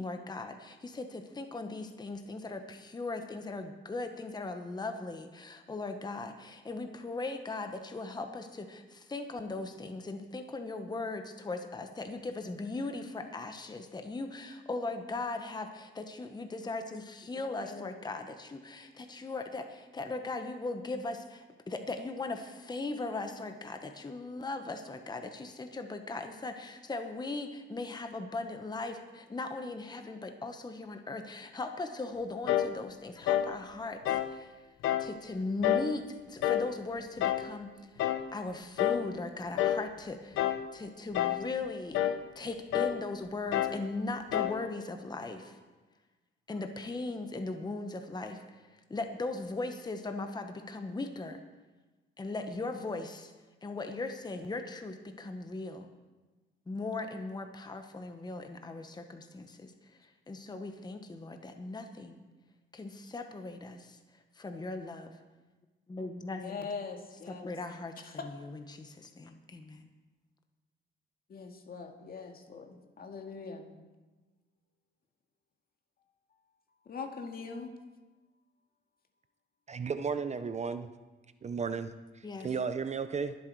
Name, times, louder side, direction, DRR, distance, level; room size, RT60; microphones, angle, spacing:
voice 1, 0.0-34.6 35.0-38.0 38.3-42.0 42.3-45.6 46.5-51.4 52.2-53.3 53.6-55.9 56.7-59.7 60.3-62.2 62.7-65.2 65.9-66.7 67.3-69.9 82.2-82.5, left 3 dB, 20° left, 6 dB, 1.1 m, -39 dB
voice 2, 17.6-17.9 66.4-67.5 68.1-68.3 71.3-73.7 76.9-77.7, left 5 dB, 50° left, 3 dB, 2.1 m, -42 dB
sound 1, 32.5-32.8 33.3-33.5 34.1-34.3 34.8-35.1 35.6-35.9 36.4-36.7 37.2-37.5 38.0-38.3 38.8-39.1 39.6-39.9 40.4-40.7 41.1-41.5 41.9-42.2 42.7-43.0 43.5-43.8 44.3-44.6, left 11 dB, 85° left, 0.7 m, -29 dB
voice 3, 79.7-80.9 81.4-83.4, right 5 dB, 35° right, 11 dB, 0.6 m, -34 dB
22.0 x 7.9 x 4.7 m, 1.2 s
cardioid pair, 90°, 20 cm